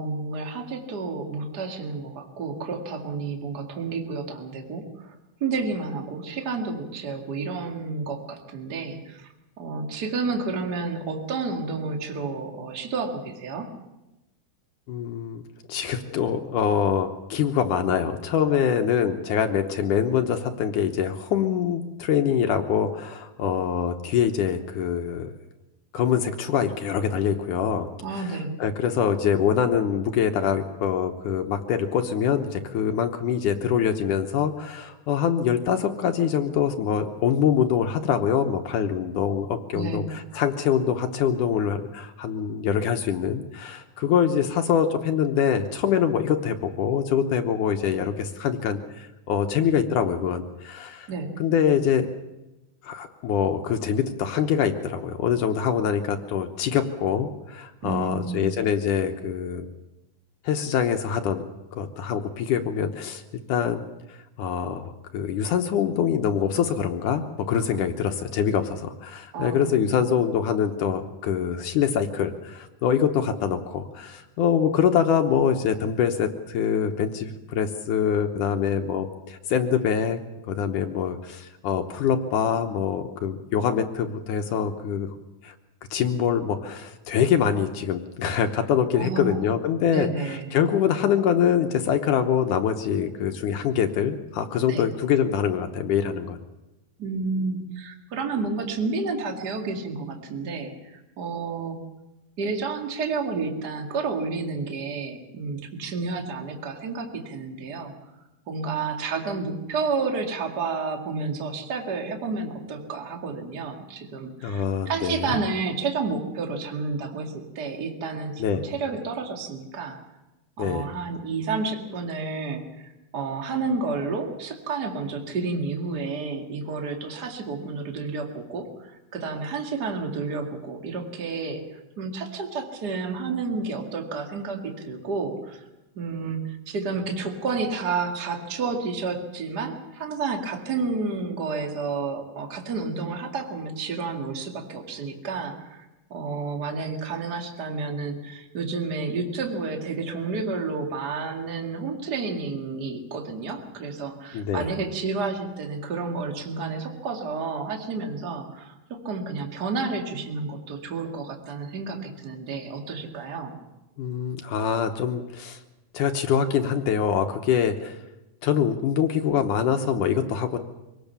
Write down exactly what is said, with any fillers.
을 하지도 못하시는 것 같고, 그렇다 보니 뭔가 동기부여도 안 되고 힘들기만 하고 시간도 못 채우고 이런 것 같은데, 어 지금은 그러면 어떤 운동을 주로 어 시도하고 계세요? 음 지금 또 어 기구가 많아요. 처음에는 제가 맨 제일 맨 먼저 샀던 게 이제 홈 트레이닝이라고 어 뒤에 이제 그 검은색 추가 이렇게 여러 개 달려 있고요. 아 네. 예 그래서 이제 원하는 무게에다가 어 그 막대를 꽂으면 이제 그만큼이 이제 들어올려지면서 어 한 열다섯 가지 정도 뭐 온몸 운동을 하더라고요. 뭐 팔 운동, 어깨 운동, 네. 상체 운동, 하체 운동을 한 여러 개 할 수 있는. 그걸 이제 사서 좀 했는데 처음에는 뭐 이것도 해 보고 저것도 해 보고 이제 여러 개 하니까 어 재미가 있더라고요 그건. 네. 근데 이제 뭐 그 재미도 또 한계가 있더라고요. 어느 정도 하고 나니까 또 지겹고 어 저 음. 예전에 이제 그 헬스장에서 하던 것하고 비교해 보면 일단 어 그 '유산소 운동이 너무 없어서 그런가?' 뭐 그런 생각이 들었어요, 재미가 없어서. 예 그래서 아 유산소 운동하는 또 그 실내 사이클 어 이것도 갖다 놓고 어 뭐 그러다가 뭐 이제 덤벨 세트, 벤치프레스 그다음에 뭐 샌드백 그다음에 뭐 어 풀업바 뭐 그 요가 매트부터 해서 그 그 짐볼 뭐 되게 많이 지금 갖다 놓긴 했거든요. 어. 근데 네네. 결국은 하는 거는 이제 사이클하고 나머지 그 중에 한 개들 아 그 정도 네. 두 개 정도 하는 것 같아요, 매일 하는 건. 음. 그러면 뭔가 준비는 다 되어 계신 것 같은데, 어 예전 체력을 일단 끌어올리는 게 음 좀 중요하지 않을까 생각이 드는데요. 뭔가 작은 목표를 잡아 보면서 시작을 해 보면 어떨까 하거든요. 지금 아 한 네. 시간을 최종 목표로 잡는다고 했을 때, 일단은 지금 네. 체력이 떨어졌으니까 어 네. 한 이삼십 분을 어 하는 걸로 습관을 먼저 들인 이후에 이거를 또 사십오 분으로 늘려 보고, 그다음에 한 시간으로 늘려 보고, 이렇게 좀 차츰차츰 하는 게 어떨까 생각이 들고, 음 지금 이렇게 조건이 다 갖추어지셨지만 항상 같은 거에서 어 같은 운동을 하다 보면 지루함이 올 수밖에 없으니까, 어 만약에 가능하시다면은 요즘에 유튜브에 되게 종류별로 많은 홈 트레이닝이 있거든요. 그래서 만약에 네. 지루하실 때는 그런 거를 중간에 섞어서 하시면서 쪼끔 그냥 변화를 주시는 것도 좋을 것 같다는 생각이 드는데 어떠실까요? 음 아 좀 제가 지루하긴 한데요. 아 그게 저는 운동기구가 많아서 뭐 이것도 하고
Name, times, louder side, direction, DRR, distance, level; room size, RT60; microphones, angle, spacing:
voice 1, 0.0-5.1 5.4-9.3 9.6-13.7 28.0-28.5 39.7-40.1 51.1-51.3 57.8-58.5 69.3-70.1 88.9-89.5 89.9-90.5 93.0-93.1 94.7-94.8 97.0-101.8 102.4-107.9 108.5-120.0 120.6-131.6 132.0-135.6 136.0-145.8 146.1-163.6, right 4 dB, 35° right, 2 dB, 2.3 m, -30 dB
voice 2, 14.9-15.4 15.7-25.3 25.9-27.9 28.2-51.1 51.4-52.1 52.8-59.7 60.4-61.4 61.7-63.2 63.5-63.8 64.4-80.2 80.4-85.1 85.4-85.6 85.9-96.4 114.4-115.4 118.4-118.6 120.6-120.9 154.3-154.7 164.0-165.6 165.9-168.0 168.4-170.6, left 8 dB, 70° left, 6 dB, 2.5 m, -24 dB
24.5 x 18.0 x 7.0 m, 1.0 s
omnidirectional pair, 3.9 m